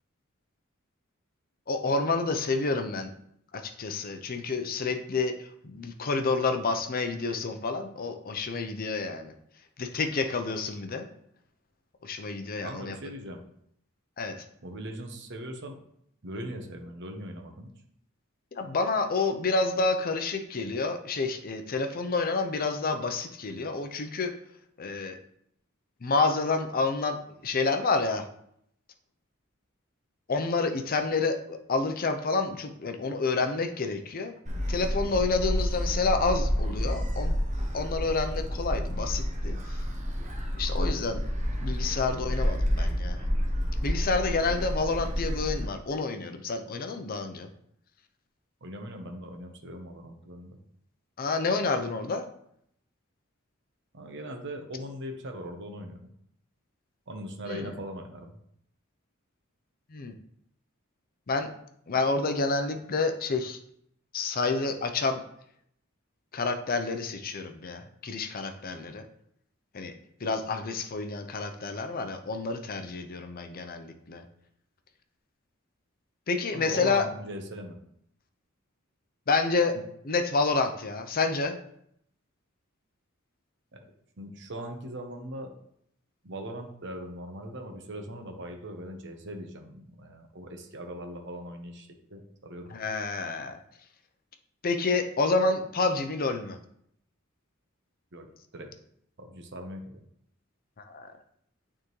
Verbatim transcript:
O ormanı da seviyorum ben açıkçası. Çünkü sürekli koridorlar basmaya gidiyorsun falan. O hoşuma gidiyor yani. Bir de tek yakalıyorsun bir de. Hoşuma gidiyor yani onu Kanka bir şey yapıp. diyeceğim. Evet. Mobile Legends seviyorsan LoL'ü niye sevmiyorsun? LoL niye oynamadın hiç? Ya bana o biraz daha karışık geliyor. Şey, e, telefonla oynanan biraz daha basit geliyor. O çünkü e, mağazadan alınan şeyler var ya. Onları, itemleri alırken falan çok yani onu öğrenmek gerekiyor. Telefonla oynadığımızda mesela az oluyor. On, onları öğrenmek kolaydı, basitti. İşte o yüzden bilgisayarda oynamadım ben yani. Bilgisayarda genelde Valorant diye bir oyun var. Onu oynuyorum. Sen oynadın mı daha önce? Oynuyorum oynuyorum ben de oynuyorum seviyorum Valorant'ı ben de. Aa, ne oynardın orada? Ama genelde Omen diye bir şey var orada onu oynuyorum. Onun dışında Reyna Hmm. falan oynarım. Hmm. Ben ben orada genellikle şey sayılı açan karakterleri seçiyorum ya. Giriş karakterleri. Hani biraz agresif oynayan karakterler var ya onları tercih ediyorum ben genellikle. Peki Kanka Valorant mı mesela C S mi? bence net Valorant ya. Sence? Yani şimdi şu anki zamanda Valorant derdim normalde ama bir süre sonra da baydı ve ben C S diyeceğim buna ya. O eski agalarla falan oynayış şekli sarıyordu. He. Peki o zaman P U B G mi LoL mü? Yok direkt. P U B G sarmıyor ki.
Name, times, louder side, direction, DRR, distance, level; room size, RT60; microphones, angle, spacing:
voice 1, 1.7-3.1 3.5-9.3 9.8-11.1 12.0-12.9 14.2-14.3 18.6-24.3 24.8-25.2 26.0-28.2 30.3-34.3 34.7-37.3 37.7-39.8 40.5-41.2 41.6-43.2 43.8-47.5 51.2-52.3 57.5-57.7 59.9-60.1 61.3-61.5 61.9-63.6 64.1-65.2 66.3-69.1 69.7-69.9 70.2-74.2 76.3-77.1 79.3-81.6 92.7-93.6 94.6-96.6 100.8-101.1, left 3 dB, 45° left, 7 dB, 0.6 m, -29 dB
voice 2, 12.6-13.4 14.6-15.8 16.2-17.7 48.6-50.6 53.9-56.1 57.1-58.4 76.5-77.8 83.7-83.9 84.2-85.5 86.2-92.7 98.1-98.3 98.5-98.7 99.2-100.0, right 1 dB, 60° right, 4 dB, 1.0 m, -40 dB
Gull seagull, 34.5-45.7, equal, 35° right, 1.0 m, -29 dB
9.2 x 3.6 x 3.2 m, 0.70 s
head